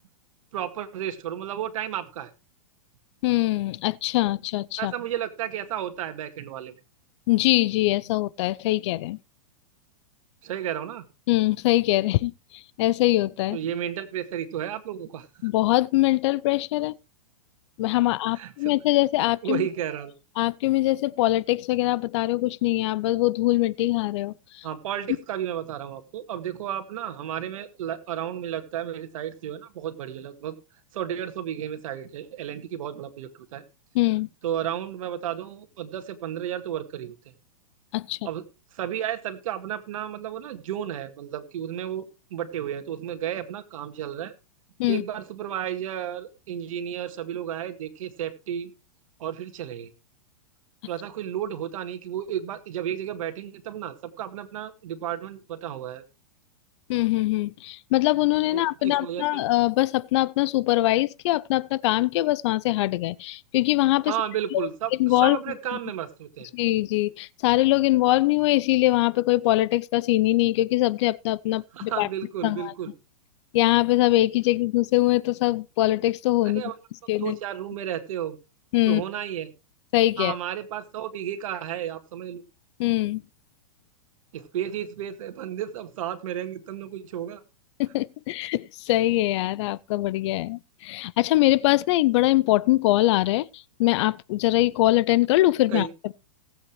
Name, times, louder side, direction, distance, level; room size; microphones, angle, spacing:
voice 1, 0.5-2.3 4.8-6.8 10.4-11.0 13.5-15.3 18.3-18.7 19.4-20.1 24.6-30.6 30.9-33.6 34.4-37.2 38.2-38.5 38.7-42.1 42.3-44.3 44.9-48.7 49.2-49.9 50.9-56.0 58.5-59.4 64.1-66.5 71.7-72.9 76.5-76.7 77.2-78.4 78.9-79.5 80.2-82.4 84.3-87.4 95.7-95.9, right 10 dB, 70° right, 2.0 m, -32 dB
voice 2, 3.2-4.9 7.3-9.2 11.3-12.3 12.8-13.6 15.4-17.0 17.8-19.7 20.4-24.6 33.9-34.3 37.9-38.2 44.8-45.0 56.9-64.1 64.5-64.7 65.0-65.4 66.5-72.1 72.4-72.7 73.5-76.6 77.1-77.4 78.7-79.0 79.9-80.3 82.8-83.2 87.8-96.1, left 17 dB, 55° left, 0.5 m, -23 dB
18.5 x 8.1 x 3.2 m
hypercardioid pair, 130°, 18 cm